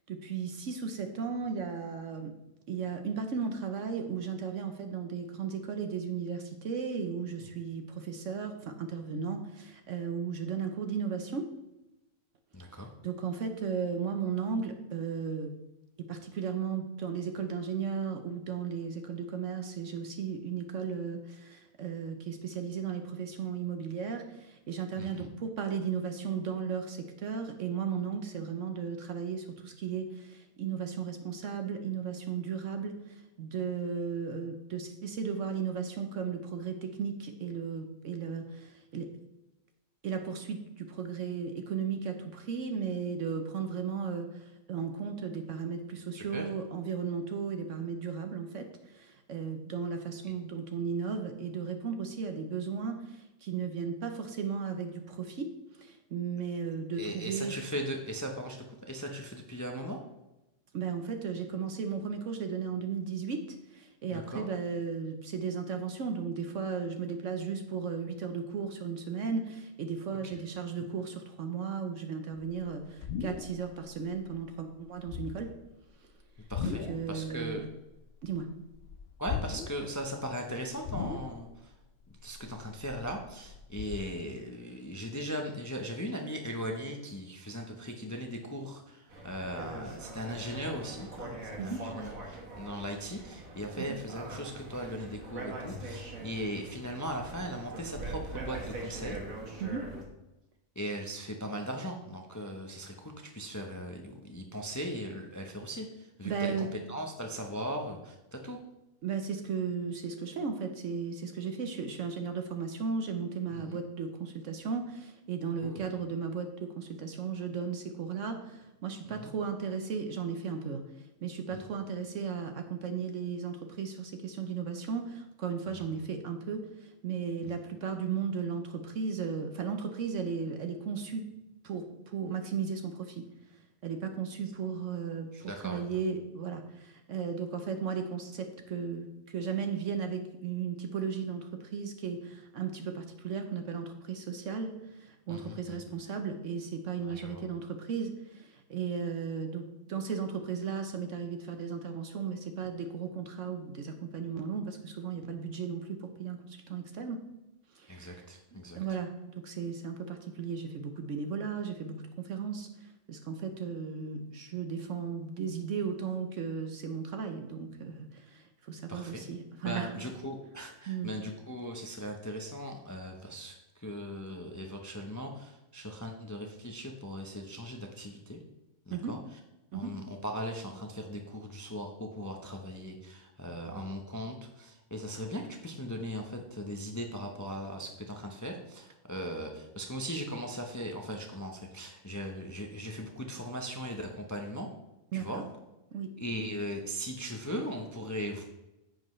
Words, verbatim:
Depuis six ou sept ans, il y a, il y a une partie de mon travail où j'interviens en fait dans des grandes écoles et des universités et où je suis professeur, enfin intervenant, euh, où je donne un cours d'innovation. D'accord. Donc en fait, euh, moi, mon angle, euh, et particulièrement dans les écoles d'ingénieurs ou dans les écoles de commerce, j'ai aussi une école euh, euh, qui est spécialisée dans les professions immobilières. Et j'interviens donc pour parler d'innovation dans leur secteur. Et moi, mon angle, c'est vraiment de travailler sur tout ce qui est innovation responsable, innovation durable, de, de cesser de voir l'innovation comme le progrès technique et, le, et, le, et, le, et la poursuite du progrès économique à tout prix, mais de prendre vraiment euh, en compte des paramètres plus sociaux, environnementaux et des paramètres durables, en fait, euh, dans la façon dont on innove et de répondre aussi à des besoins qui ne viennent pas forcément avec du profit, mais de et, trouver... Et ça, tu fais de... et ça, pardon, je te coupe. Et ça, tu fais depuis un moment? Ben, en fait, j'ai commencé... Mon premier cours, je l'ai donné en deux mille dix-huit. Et après, ben, c'est des interventions. Donc, des fois, je me déplace juste pour huit heures de cours sur une semaine. Et des fois, okay. j'ai des charges de cours sur trois mois où je vais intervenir quatre six heures par semaine pendant trois mois dans une école. Parfait. Donc, euh... parce que... Dis-moi. Ouais, parce que ça, ça paraît intéressant en... ce que tu es en train de faire là. Et j'ai déjà, j'avais une amie éloignée qui faisait à peu près, qui donnait des cours, euh, c'était un ingénieur aussi, un ingénieur dans l'I T, et en fait elle faisait la même chose que toi, elle donnait des cours et tout. Et finalement à la fin elle a monté sa propre boîte de conseil, et elle se fait pas mal d'argent, donc euh, ce serait cool que tu puisses faire, euh, y penser et elle faire aussi, vu bah, que tu as les compétences, tu as le savoir, tu as tout. Ben, c'est ce que c'est ce que je fais en fait, c'est c'est ce que j'ai fait. Je, je suis ingénieure de formation, j'ai monté ma boîte de consultation et dans le cadre de ma boîte de consultation, je donne ces cours-là. Moi, je suis pas trop intéressée, j'en ai fait un peu, mais je suis pas trop intéressée à accompagner les entreprises sur ces questions d'innovation. Encore une fois, j'en ai fait un peu, mais la plupart du monde de l'entreprise, enfin l'entreprise, elle est elle est conçue pour pour maximiser son profit. Elle n'est pas conçue pour euh, pour travailler, voilà. Euh, donc en fait, moi, les concepts que, que j'amène viennent avec une typologie d'entreprise qui est un petit peu particulière, qu'on appelle entreprise sociale ou entreprise responsable, et c'est pas une majorité d'entreprises. Et euh, donc dans ces entreprises-là, ça m'est arrivé de faire des interventions, mais c'est pas des gros contrats ou des accompagnements longs, parce que souvent il n'y a pas le budget non plus pour payer un consultant externe. Exact, exact. Voilà, donc c'est c'est un peu particulier. J'ai fait beaucoup de bénévolat, j'ai fait beaucoup de conférences. Parce qu'en fait, euh, je défends des idées autant que c'est mon travail. Donc, il euh, faut savoir Parfait. aussi. Voilà. Ben, du coup, mm. ben, du coup, ce serait intéressant euh, parce que, éventuellement, je suis en train de réfléchir pour essayer de changer d'activité. D'accord mm-hmm. en, en parallèle, je suis en train de faire des cours du soir pour pouvoir travailler euh, à mon compte. Et ça serait bien que tu puisses me donner en fait, des idées par rapport à, à ce que tu es en train de faire. Euh, parce que moi aussi j'ai commencé à faire, enfin je commençais, j'ai, j'ai, j'ai fait beaucoup de formations et d'accompagnement, tu D'accord. vois. Oui. Et euh, si tu veux, on pourrait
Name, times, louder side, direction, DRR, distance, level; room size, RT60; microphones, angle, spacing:
voice 1, 0.1-2.3 2.7-11.5 12.7-15.5 16.0-39.1 40.0-57.6 60.7-75.5 76.6-77.7 78.2-78.5 91.6-91.8 93.8-94.0 99.6-99.8 106.2-106.7 109.0-131.3 131.6-133.3 133.8-157.2 157.7-158.3 158.5-169.9 170.9-171.1 178.9-179.1 179.7-179.9 195.1-195.4 195.9-196.1, right 6 dB, 70° right, 6 dB, 1.1 m, -35 dB
voice 2, 12.5-12.9 25.0-25.3 46.1-46.5 56.9-60.0 64.1-64.5 76.5-77.7 79.2-81.7 82.1-99.2 100.8-108.6 113.5-113.8 115.6-115.8 119.0-119.3 121.5-121.7 135.3-135.8 145.3-145.8 147.0-147.4 157.9-158.8 168.9-169.2 169.6-178.4 178.9-179.4 179.7-194.7 195.1-195.4 196.2-198.4, equal, 15° left, 3 dB, 0.7 m, -39 dB
sound 1, 72.4-73.8 74.1-74.5 75.0-75.7 76.4-77.1 77.4-78.4 78.7-80.0 80.3-80.4 80.8-81.7 82.1-84.0, left 7 dB, 60° left, 0.7 m, -38 dB
sound 2, 89.1-100.0, right 2 dB, 85° right, 2.0 m, -43 dB
9.9 x 7.7 x 3.2 m, 0.95 s
omnidirectional pair, 1.4 m